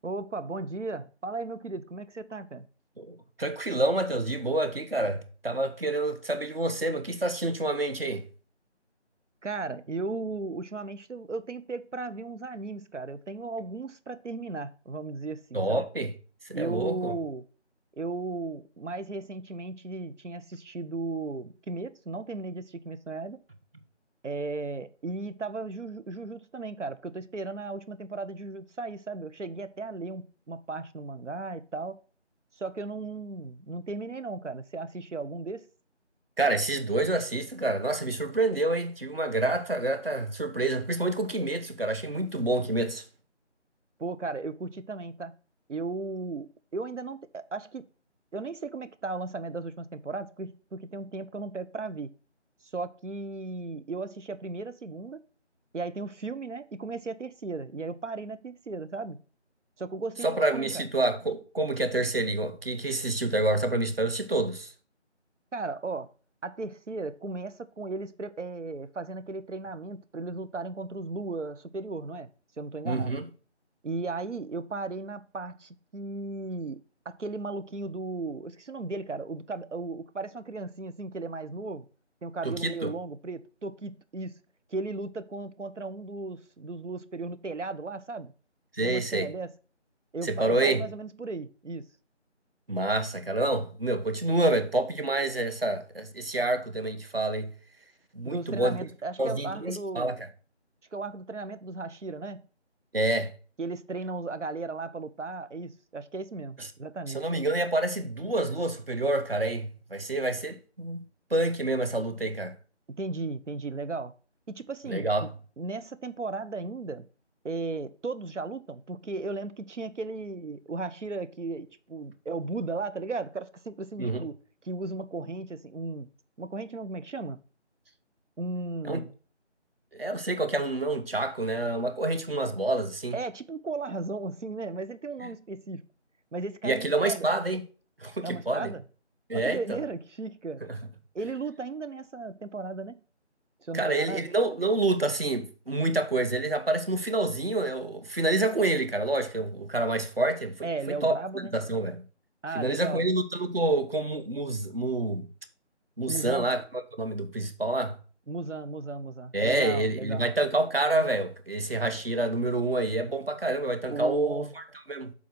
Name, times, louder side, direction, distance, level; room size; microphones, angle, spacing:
voice 1, 0.0-2.7 9.4-15.8 16.5-17.5 18.0-23.4 24.2-32.0 32.6-35.7 44.0-45.3 45.7-47.8 48.3-52.1 52.7-55.2 55.7-59.2 59.8-60.8 65.5-66.1 66.4-72.3 72.6-73.1 73.8-76.8 77.0-81.9 82.2-84.4 84.7-88.3 88.8-89.5 90.1-91.8 98.3-100.2 100.9-102.4 103.6-107.2 113.0-114.1 114.5-115.1 115.6-117.1 117.4-124.3 124.7-126.1 126.4-127.4 128.4-129.1 133.1-135.8 136.3-137.3 138.2-138.8 139.3-140.6 141.1-143.0 143.6-144.3 150.6-151.6 152.4-153.0 156.0-156.5 158.3-160.3 163.9-164.5, right 3 dB, 85° right, 0.9 m, -36 dB
voice 2, 3.0-8.3 15.5-16.1 16.5-17.1 36.4-43.0 60.2-64.7 72.8-73.3 82.4-82.9 88.7-89.3 90.2-90.8 92.7-97.5 98.1-98.8 99.2-100.3 102.9-103.3 106.6-106.7 107.1-111.0 111.3-112.5 114.9-115.3 124.0-124.2 128.8-129.0 129.9-133.1 136.6-137.6 138.0-138.7 139.3-139.8 140.6-140.8 143.7-150.7 151.0-152.0 152.5-155.3 156.0-158.0 159.3-165.1, right 2 dB, 55° right, 1.1 m, -28 dB
7.2 x 4.2 x 6.0 m
figure-of-eight pair, 170°, 36 cm